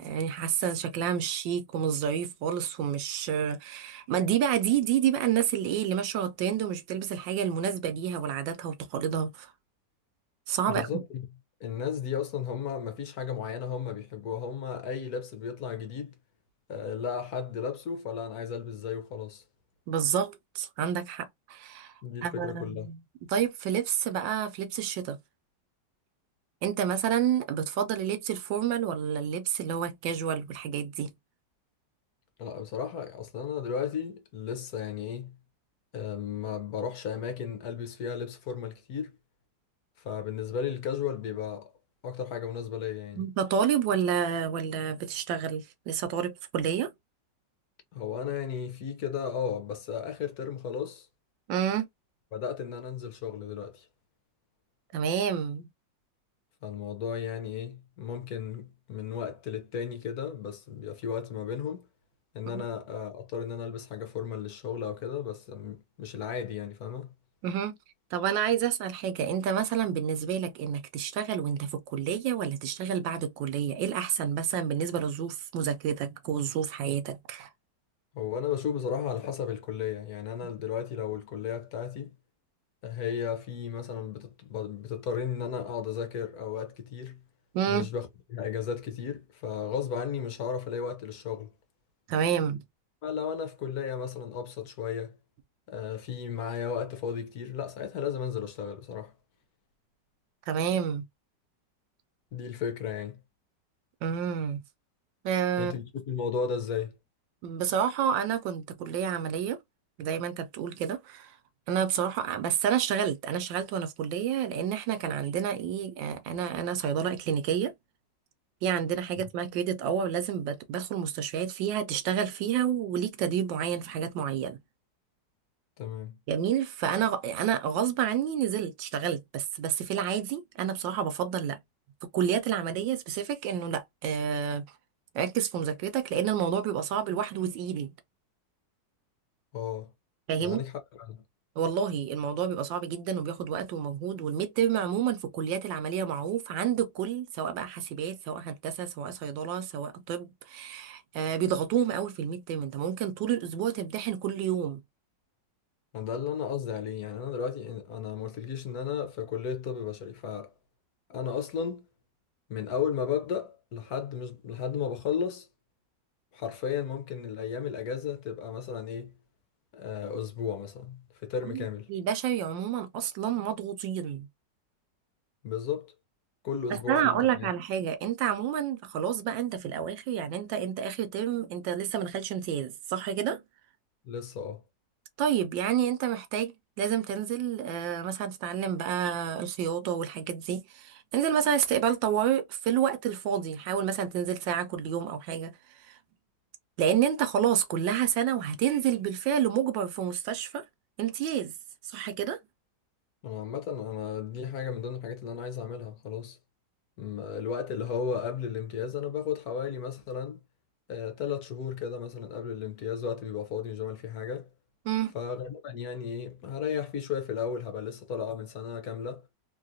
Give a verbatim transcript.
يعني حاسه شكلها مش شيك ومش ظريف خالص ومش. ما دي بقى دي دي دي بقى الناس اللي ايه اللي ماشيه على الترند ومش بتلبس الحاجه المناسبه ليها ولعاداتها وتقاليدها. صعب قوي. بالظبط. الناس دي اصلا هم ما فيش حاجه معينه هم بيحبوها، هم اي لبس بيطلع جديد آه، لا حد لابسه فلا انا عايز البس زيه وخلاص. بالظبط عندك حق. دي الفكره آه، كلها. طيب في لبس بقى في لبس الشتاء، انت مثلا بتفضل اللبس الفورمال ولا اللبس اللي هو الكاجوال والحاجات دي؟ لا بصراحه اصلا انا دلوقتي لسه يعني ايه، آه، ما بروحش اماكن البس فيها لبس فورمال كتير، فبالنسبه لي الكاجوال بيبقى اكتر حاجه مناسبه ليا يعني. انت طالب ولا ولا بتشتغل لسه طالب في كلية؟ هو انا يعني في كده اه، بس اخر ترم خلاص امم. بدات ان انا انزل شغل دلوقتي. تمام. فالموضوع يعني ايه ممكن من وقت للتاني كده، بس بيبقى في وقت ما بينهم ان انا آه، اضطر ان انا البس حاجه فورمال للشغل او كده، بس م- مش العادي يعني فاهمه. مهم. طب انا عايزه اسال حاجه، انت مثلا بالنسبه لك انك تشتغل وانت في الكليه ولا تشتغل بعد الكليه، ايه الاحسن مثلا بالنسبه لظروف مذاكرتك وظروف حياتك؟ هو انا بشوف بصراحه على حسب الكليه، يعني انا دلوقتي لو الكليه بتاعتي هي في مثلا بتط- بتضطرني ان انا اقعد اذاكر اوقات كتير ومش امم. باخد فيها اجازات كتير، فغصب عني مش هعرف الاقي وقت للشغل. تمام. فلو انا في كليه مثلا ابسط شويه، آه، في معايا وقت فاضي كتير، لا ساعتها لازم انزل اشتغل بصراحه. تمام. دي الفكره يعني. امم. انت بتشوفي الموضوع ده ازاي؟ بصراحة أنا كنت كلية عملية زي ما أنت بتقول كده. أنا بصراحة بس أنا اشتغلت أنا اشتغلت وأنا في كلية، لأن إحنا كان عندنا إيه، آه، أنا أنا صيدلة إكلينيكية. في عندنا حاجة اسمها كريدت أور، لازم بت- بدخل مستشفيات فيها تشتغل فيها وليك تدريب معين في حاجات معينة. تمام. جميل. فأنا غ- أنا غصب عني نزلت اشتغلت، بس بس في العادي أنا بصراحة بفضل لأ، في الكليات العملية سبيسيفيك إنه لأ، آه، ركز في مذاكرتك لأن الموضوع بيبقى صعب لوحده وتقيل. اه فاهمني؟ عندك حق فعلا. والله الموضوع بيبقى صعب جدا وبياخد وقت ومجهود، والميد ترم عموما في الكليات العمليه معروف عند الكل، سواء بقى حاسبات سواء هندسه سواء صيدله سواء طب. آه بيضغطوهم قوي في الميد ترم، انت ممكن طول الاسبوع تمتحن كل يوم. ده اللي انا قصدي عليه، يعني انا دلوقتي انا ما قلتلكيش ان انا في كليه طب بشري، فانا اصلا من اول ما ببدا لحد مش لحد ما بخلص حرفيا ممكن الايام الاجازه تبقى مثلا ايه، آه، اسبوع مثلا في ترم كامل. البشري عموما اصلا مضغوطين. بالظبط. كل بس اسبوع انا فيه هقول لك امتحانات. على حاجه، انت عموما خلاص بقى انت في الاواخر، يعني انت انت اخر ترم، انت لسه ما دخلتش امتياز صح كده؟ لسه اه. طيب يعني انت محتاج لازم تنزل آه، مثلا تتعلم بقى الخياطة والحاجات دي. انزل مثلا استقبال طوارئ في الوقت الفاضي، حاول مثلا تنزل ساعة كل يوم او حاجة، لان انت خلاص كلها سنة وهتنزل بالفعل مجبر في مستشفى امتياز صح كده؟ انا عامه انا دي حاجه من ضمن الحاجات اللي انا عايز اعملها خلاص. م- الوقت اللي هو قبل الامتياز انا باخد حوالي مثلا آه، تلات شهور كده مثلا قبل الامتياز، وقت بيبقى فاضي مش بعمل فيه حاجة. امم. فغالبا يعني ايه هريح فيه شوية في الأول، هبقى لسه طالعة من سنة كاملة.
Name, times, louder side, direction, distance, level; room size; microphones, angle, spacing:
voice 1, 0.0-9.5 10.5-11.0 19.9-21.9 22.2-23.0 23.3-25.2 26.6-31.1 43.1-46.9 51.5-51.9 54.9-55.7 62.5-62.6 67.4-67.7 68.1-77.5 80.4-80.5 87.5-87.9 92.1-92.6 100.5-101.1 104.0-104.6 105.2-105.8 107.4-109.6 110.0-111.3 111.7-117.7 118.6-124.6 126.3-131.6 132.0-134.6 135.1-137.9 140.3-140.6 141.6-154.8 171.4-174.3 176.7-183.4 185.2-195.5 195.9-196.0 196.8-200.6 201.0-201.5 201.8-202.4 214.9-215.1, right 9 dB, 85° right, 1.4 m, -29 dB
voice 2, 10.7-11.3 11.6-16.1 16.7-19.4 22.0-22.9 32.4-35.3 35.9-39.1 40.0-41.7 42.0-43.2 47.9-51.1 52.3-53.9 56.6-61.9 62.3-67.1 78.1-82.1 82.8-87.2 87.7-91.5 93.0-95.2 95.7-99.1 102.3-103.2 105.6-106.9 125.8-126.2 139.5-139.9 140.4-141.2 155.9-160.5 161.1-161.9 162.5-165.5 166.3-169.1 169.7-171.9 175.4-175.9 176.4-177.5 184.0-184.6 203.2-206.4 207.0-210.4 210.9-214.5 215.1-219.3, left 8 dB, 65° left, 1.1 m, -34 dB
3.3 x 2.4 x 2.6 m
omnidirectional pair, 2.0 m